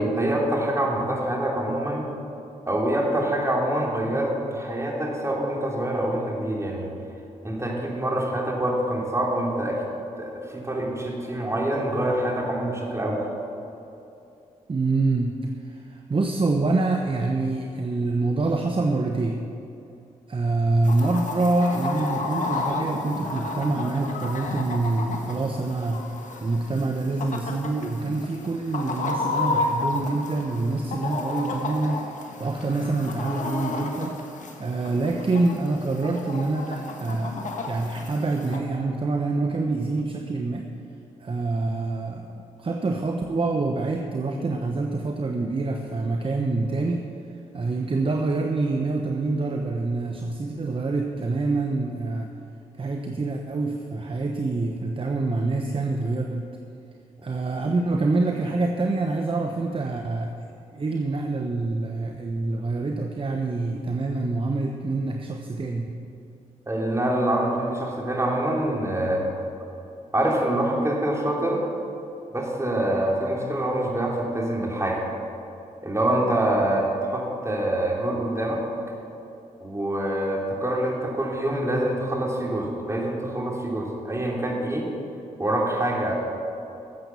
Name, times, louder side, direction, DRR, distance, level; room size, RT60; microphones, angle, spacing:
voice 1, 0.0-2.1 2.7-6.9 7.4-9.8 10.2-13.3 66.7-69.3 70.1-71.6 72.3-75.0 75.8-78.6 79.6-84.9 85.4-86.1, right 1 dB, 20° right, -2 dB, 3.4 m, -25 dB
voice 2, 14.7-19.4 20.3-26.1 26.4-32.0 32.4-34.2 34.6-40.7 41.2-42.3 42.6-47.1 47.5-52.3 52.8-56.5 57.2-60.3 60.7-66.0, right 3 dB, 40° right, 3 dB, 1.0 m, -26 dB
Chicken rooster, 20.8-38.6, left 3 dB, 60° left, 1.7 m, -32 dB
13.5 x 7.8 x 7.0 m, 2.8 s
supercardioid pair, 50°, 14 cm